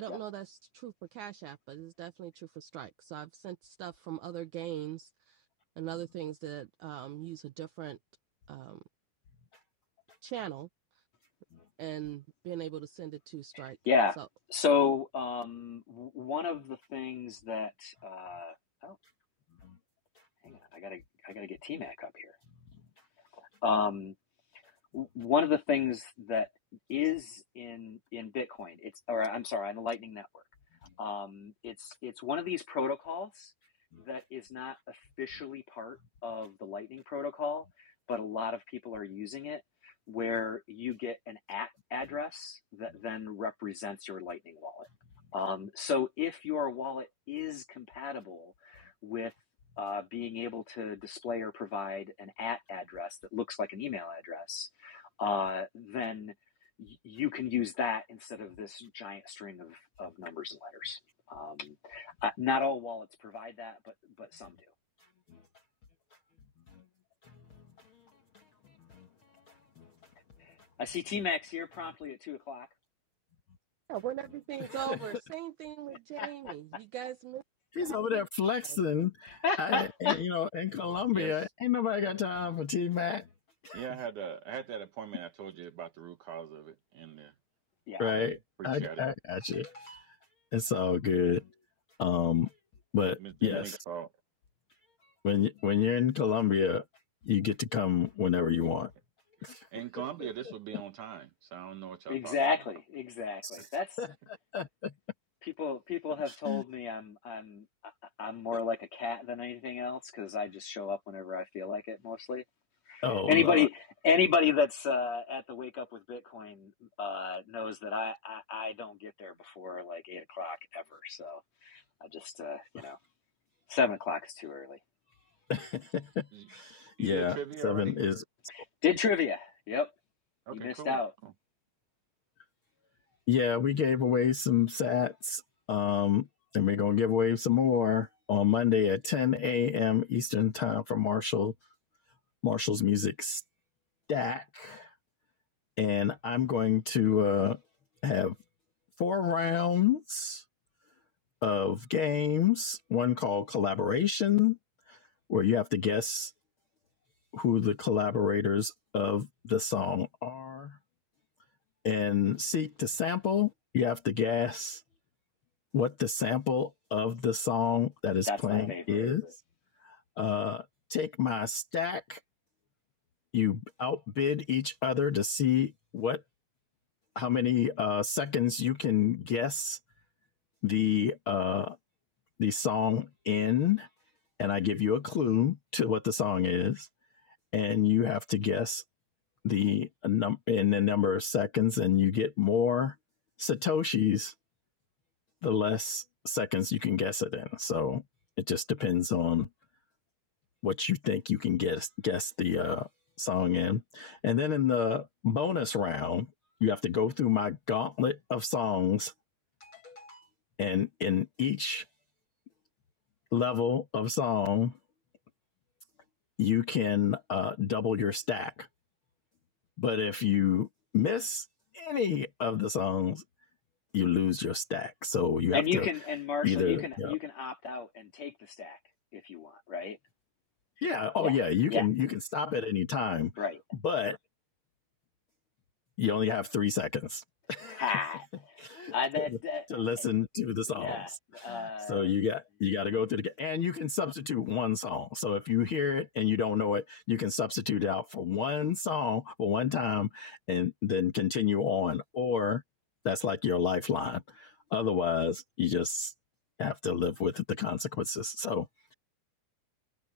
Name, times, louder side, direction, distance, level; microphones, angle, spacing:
voice 1, 0.0-5.4 5.8-8.0 8.5-8.8 10.2-10.7 11.8-13.8 14.2-14.3 73.9-77.4 78.1-78.2 78.7-78.8, right 12 dB, 85° right, 1.7 m, -40 dB
voice 2, 13.5-14.2 14.5-18.5 18.8-19.0 20.4-22.3 23.4-24.1 24.9-26.5 26.9-30.4 31.0-33.5 34.0-37.6 38.1-44.9 45.3-49.3 49.8-56.3 56.8-61.0 61.3-64.6 70.8-72.7 76.2-76.5 79.4-80.2 87.9-88.1 102.1-104.0 105.4-107.9 108.2-112.4 112.9-116.7 117.0-123.0 123.7-124.8 128.5-129.9 130.5-131.1 168.3-169.0 225.5-228.8 229.1-230.0 231.2-231.4 231.7-231.9 233.4-233.6 237.7-238.6 238.9-240.0 240.7-241.1 241.4-242.1, left 6 dB, 50° left, 3.2 m, -34 dB
voice 3, 77.7-83.3 83.6-83.9 88.0-88.4 88.6-90.0 90.5-91.5 92.0-92.5 92.9-93.8 95.2-96.8 97.2-98.9 99.4-99.7 103.4-103.5 104.0-104.1 104.5-104.9 106.3-106.6 113.0-113.7 122.7-122.9 125.5-127.4 127.6-128.2 133.3-135.4 135.7-136.3 136.5-141.5 142.4-143.4 144.1-144.9 145.8-147.6 148.0-148.3 149.0-150.4 151.4-154.6 154.9-155.0 155.3-156.3 157.3-160.8 161.8-164.8 165.7-169.4 169.8-172.2 173.3-176.2 177.1-179.8 180.6-181.8 182.4-183.9 184.4-186.9 187.5-188.8 189.4-192.9 193.4-194.3 195.4-198.0 198.4-199.5 200.6-202.9 203.2-206.3 206.6-209.1 209.6-210.3 210.6-211.8 213.3-214.7 216.4-218.7 219.8-220.7 220.9-221.4 221.7-223.2 223.9-225.9 226.4-227.2 230.8-233.4 233.8-234.2 236.0-237.2 237.5-237.8 238.6-239.4 239.7-252.6 253.0-256.1 256.6-258.7, left 8 dB, 90° left, 1.1 m, -29 dB
voice 4, 81.1-81.5 83.7-87.3 88.1-89.0 93.2-94.1 99.4-102.4 103.6-103.7 126.3-126.5 127.0-128.0 130.5-131.3, right 8 dB, 65° right, 2.2 m, -41 dB
omnidirectional pair, 4.4 m